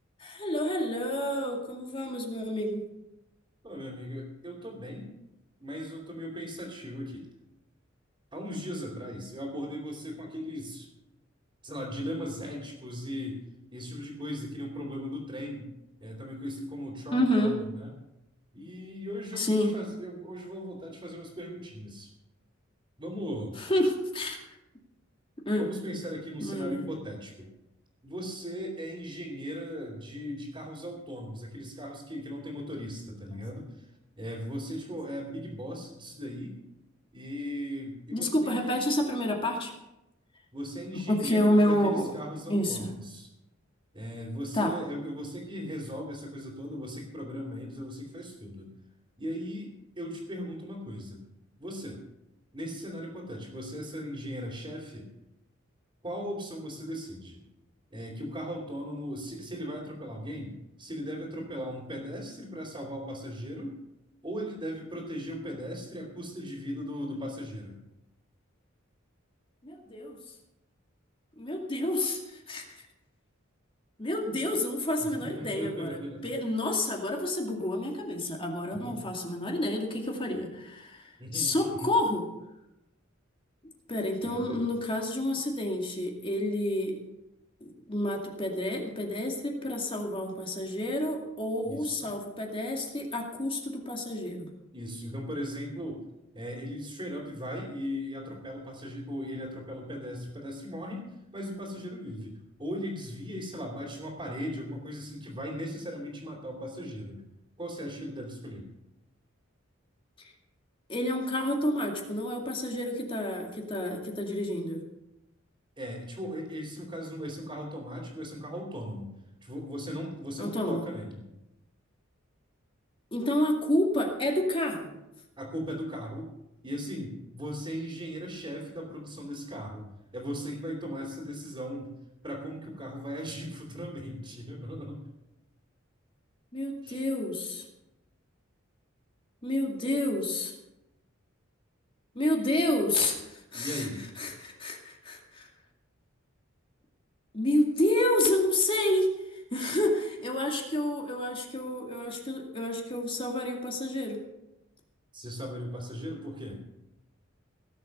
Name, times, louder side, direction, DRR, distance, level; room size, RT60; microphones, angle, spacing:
voice 1, 0.2-2.8 17.1-17.6 19.3-19.7 23.6-24.4 25.5-25.7 26.4-26.8 38.1-39.7 41.1-42.1 42.5-42.9 44.5-44.7 69.6-70.2 71.4-72.8 74.0-82.3 83.9-87.0 87.6-94.5 110.2-110.3 110.9-114.8 120.4-120.8 123.1-124.9 136.5-137.6 139.4-140.5 142.1-143.9 144.2-145.5 147.3-154.2, left 1 dB, 25° left, 1 dB, 2.3 m, -29 dB
voice 2, 3.6-5.1 5.6-7.3 8.3-10.9 11.6-13.4 13.7-15.7 16.0-17.9 18.5-22.1 23.0-23.6 25.6-27.5 28.0-33.8 34.2-36.6 37.1-38.8 40.5-43.3 43.9-48.7 49.2-49.7 49.9-51.2 51.6-52.0 52.5-55.1 56.0-57.4 57.9-63.8 64.2-67.8 75.0-76.3 78.7-78.9 81.2-81.9 84.2-84.6 91.6-91.9 94.7-96.0 96.3-101.1 101.3-107.2 107.6-108.6 115.8-119.1 119.4-121.2 125.4-126.3 126.6-129.9 130.1-131.9 132.2-135.0 136.8-137.0 143.5-144.0 155.1-156.6, equal, 25° right, -6 dB, 3.4 m, -38 dB
18.0 x 8.0 x 6.7 m, 0.91 s
head